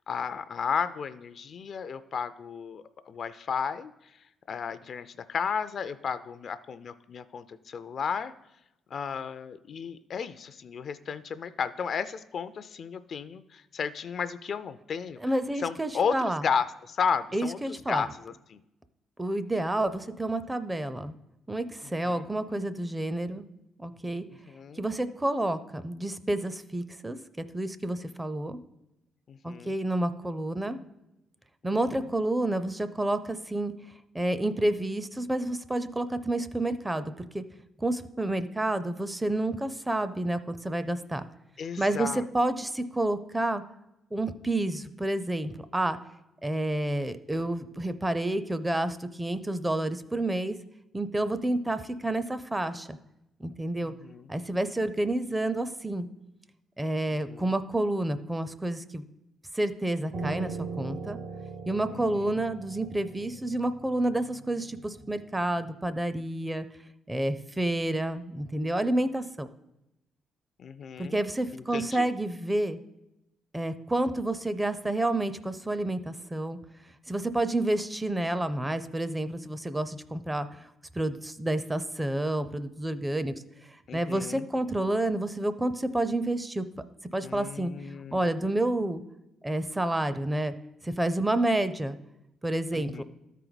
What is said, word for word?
A a água, a energia, eu pago o Wi-Fi, a internet da casa, eu pago a con meu minha conta de celular, hã, e é isso, assim, o restante é mercado. Então essas contas sim, eu tenho certinho, mas o que eu não tenho É, mas é isso que são eu ia te outros falar. gastos, sabe, É são isso que eu ia te outros falar. gastos, assim. O ideal é você ter uma tabela, um Excel, Uhum, alguma coisa do gênero, ok, que uhum, você coloca despesas fixas, que é tudo isso que você falou, ok, uhum, numa coluna. Numa outra coluna, você já coloca, assim, eh, imprevistos, mas você pode colocar também supermercado, porque com o supermercado você nunca sabe, né, quanto você vai gastar. Mas você exato. pode se colocar um piso, por exemplo: "Ah, eh, eu reparei que eu gasto quinhentos dólares por mês, então eu vou tentar ficar nessa faixa", entendeu? Uhum, Aí você vai se organizando assim, eh, com uhum, uma coluna com as coisas que certeza caem na sua conta, e uma uhum, coluna dos imprevistos e uma coluna dessas coisas tipo supermercado, padaria, eh, feira, entendeu? Alimentação. Porque uhum, aí você f entendi. consegue ver, eh, quanto você gasta realmente com a sua alimentação, se você pode investir nela mais, por exemplo, se você gosta de comprar os produtos da estação, produtos orgânicos, né, você Uhum, controlando, você vê o quanto você pode investir, o pa você pode falar assim: hum, "Olha, do meu, eh, salário", né, você faz uma média, por exemplo, uhum,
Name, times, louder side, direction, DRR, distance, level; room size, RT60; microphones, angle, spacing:
voice 1, 0.1-3.9 4.5-8.3 8.9-15.2 15.6-18.6 21.8-22.3 24.5-24.8 29.3-29.8 41.6-42.2 53.8-54.3 57.1-57.5 61.9-62.4 70.6-71.2 71.5-72.1 83.9-84.5 87.2-88.2 92.7-93.0, left 6 dB, 55° left, 13 dB, 0.4 m, -33 dB
voice 2, 15.2-16.4 17.3-18.1 19.2-21.1 21.5-23.4 23.8-24.2 24.8-28.6 29.4-30.8 31.6-33.7 34.1-37.4 37.8-41.2 41.8-43.6 44.1-46.0 46.4-50.6 50.9-53.0 53.4-53.9 54.3-56.1 56.8-59.1 59.5-61.2 61.7-66.6 67.1-69.5 71.0-72.8 73.5-76.6 77.1-80.5 80.9-83.3 83.9-86.6 87.1-87.7 88.1-89.0 89.4-90.5 90.8-92.0 92.4-93.0, right 1 dB, 15° right, 12 dB, 0.4 m, -29 dB
Piano, 60.1-65.4, right 4 dB, 50° right, 0.7 m, -39 dB
12.5 x 4.5 x 4.0 m, 0.89 s
cardioid pair, 90°, 0 cm